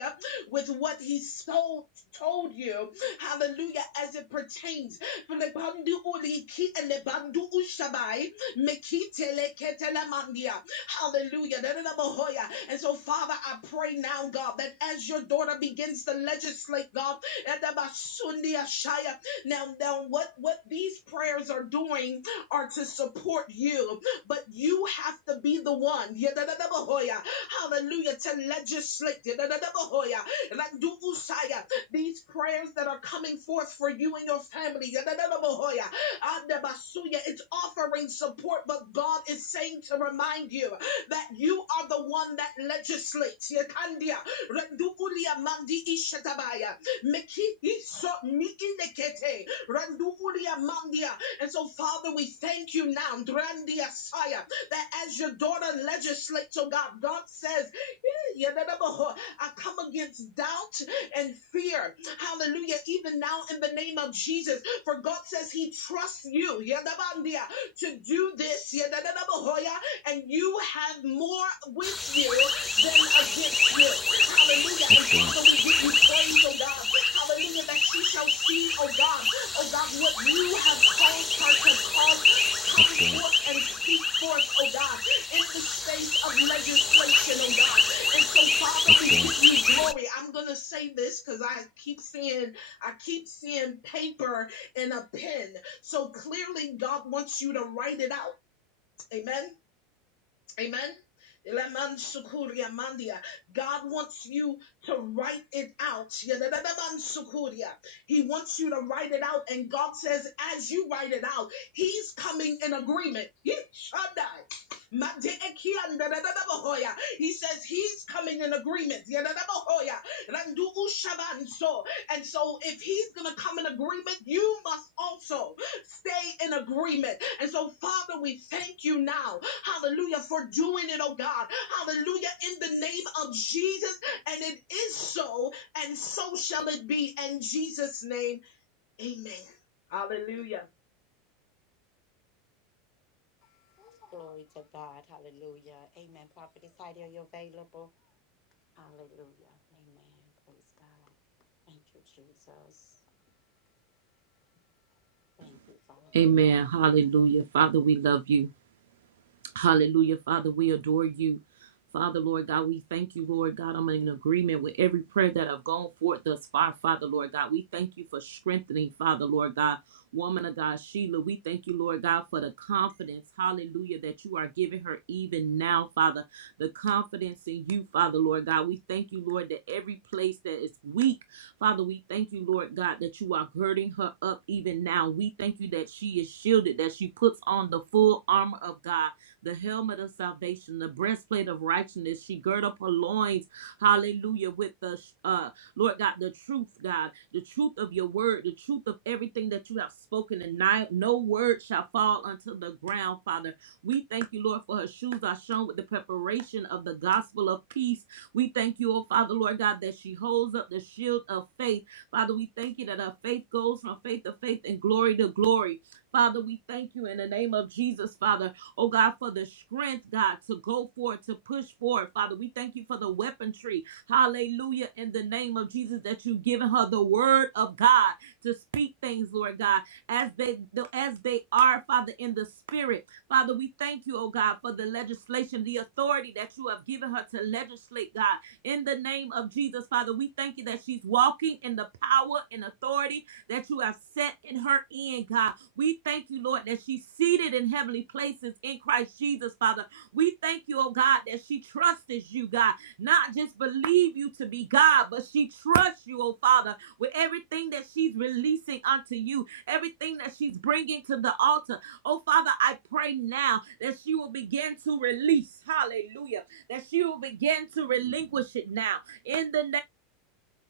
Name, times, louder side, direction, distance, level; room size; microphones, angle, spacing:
voice 1, 0.0-1.8 2.1-98.3 99.1-99.5 100.6-138.5 139.0-139.6 139.9-140.7, left 9 dB, 70° left, 0.8 m, -31 dB
Frogs croaking & crickets at night in jungle swamp Africa, 71.8-89.9, left 4 dB, 15° left, 0.3 m, -23 dB
voice 2, 143.4-147.9 148.8-151.1 151.7-152.9 155.4-156.4, left 8 dB, 40° left, 1.1 m, -51 dB
voice 3, 156.1-158.5 159.6-215.8 216.1-269.8, right 9 dB, 90° right, 0.4 m, -28 dB
6.4 x 2.3 x 2.2 m
supercardioid pair, 115°, 0 cm